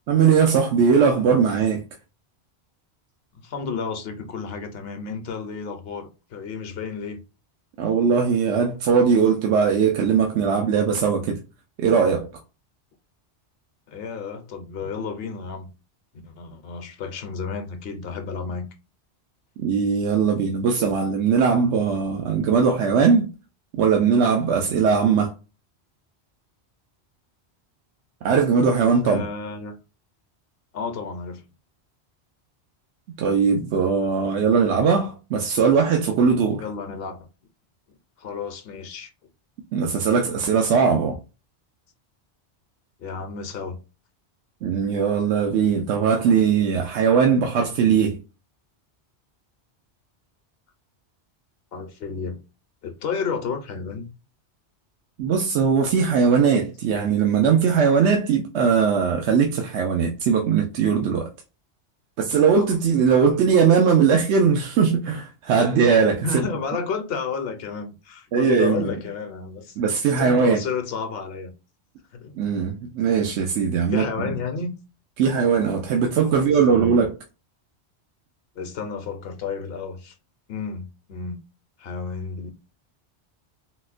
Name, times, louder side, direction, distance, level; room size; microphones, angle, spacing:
voice 1, 0.1-1.8 7.8-11.4 11.8-12.3 19.6-23.3 23.8-25.3 28.2-29.2 33.2-36.6 39.7-41.2 44.6-48.2 55.2-61.3 62.2-66.4 68.3-68.9 69.8-70.6 72.4-74.3 75.2-77.1, right 6 dB, 80° right, 0.9 m, -20 dB
voice 2, 3.4-7.2 13.9-15.7 16.2-18.7 29.0-29.8 30.7-31.4 36.6-37.2 38.2-39.1 43.0-43.8 51.7-52.4 52.8-54.1 66.2-69.8 70.2-71.5 72.1-72.4 73.9-74.7 76.3-76.9 78.6-80.1 80.5-81.4 81.8-82.5, left 5 dB, 65° left, 0.8 m, -31 dB
4.0 x 2.1 x 2.4 m
omnidirectional pair, 1.1 m